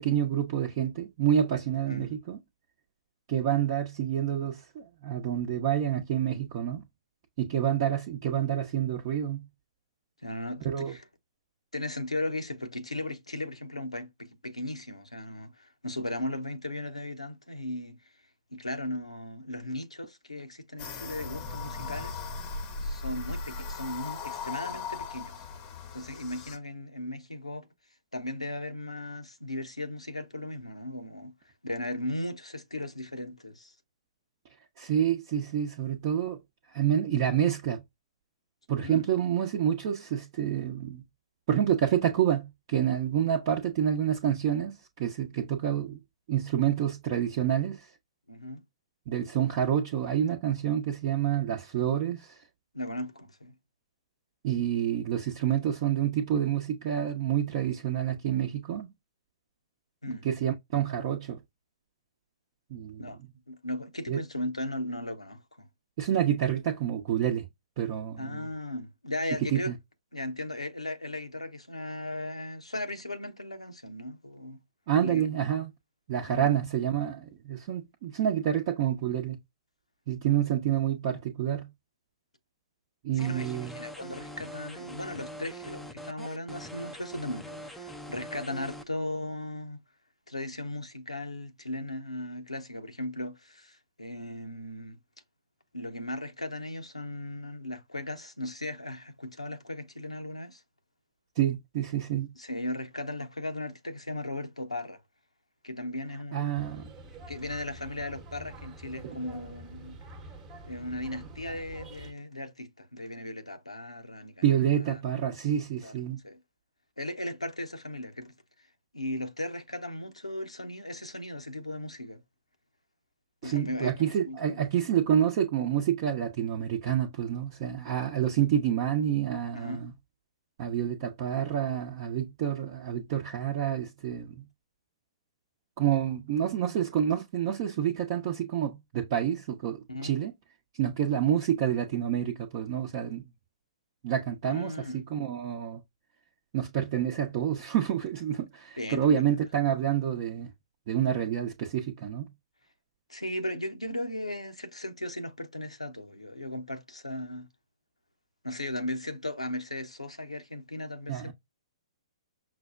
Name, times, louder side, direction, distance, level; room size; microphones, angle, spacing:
voice 1, 0.0-2.4 3.3-6.8 7.4-9.5 10.6-10.9 34.8-36.4 36.7-37.8 38.7-41.0 41.5-46.0 46.3-47.9 49.1-52.4 54.4-58.9 60.2-61.4 62.7-63.1 64.1-64.2 66.0-67.5 67.8-68.5 69.5-69.7 74.9-75.7 76.1-79.4 80.1-81.7 83.0-83.7 101.4-102.3 106.3-106.9 109.0-109.2 114.4-116.2 123.4-129.9 130.6-134.4 135.8-140.3 140.8-143.2 144.0-145.8 146.5-150.5 150.9-152.3 161.1-161.3, right 10 dB, 40° right, 0.8 m, -28 dB
voice 2, 10.2-11.0 11.7-18.0 18.5-22.2 22.8-25.4 25.9-27.7 28.1-31.3 31.6-33.7 38.8-39.1 48.3-48.6 52.7-53.5 60.0-60.3 63.0-63.2 63.5-65.7 68.2-69.7 70.1-74.6 75.0-75.4 76.3-76.5 83.2-89.8 90.3-95.0 95.7-100.6 102.3-105.0 105.6-106.6 107.3-110.0 110.6-114.4 114.9-115.0 115.8-116.4 117.0-118.3 118.9-122.2 123.4-124.6 129.5-129.8 139.9-140.2 144.5-145.0 148.8-149.3 149.7-149.8 153.1-157.5 158.4-161.3, left 1 dB, 90° left, 0.9 m, -37 dB
sound 1, 20.8-26.6, left 4 dB, 30° left, 0.8 m, -37 dB
sound 2, 83.2-88.8, right 1 dB, ahead, 0.5 m, -43 dB
sound 3, 106.5-112.1, right 2 dB, 20° right, 1.0 m, -47 dB
5.9 x 2.1 x 2.4 m
figure-of-eight pair, 120°, 3 cm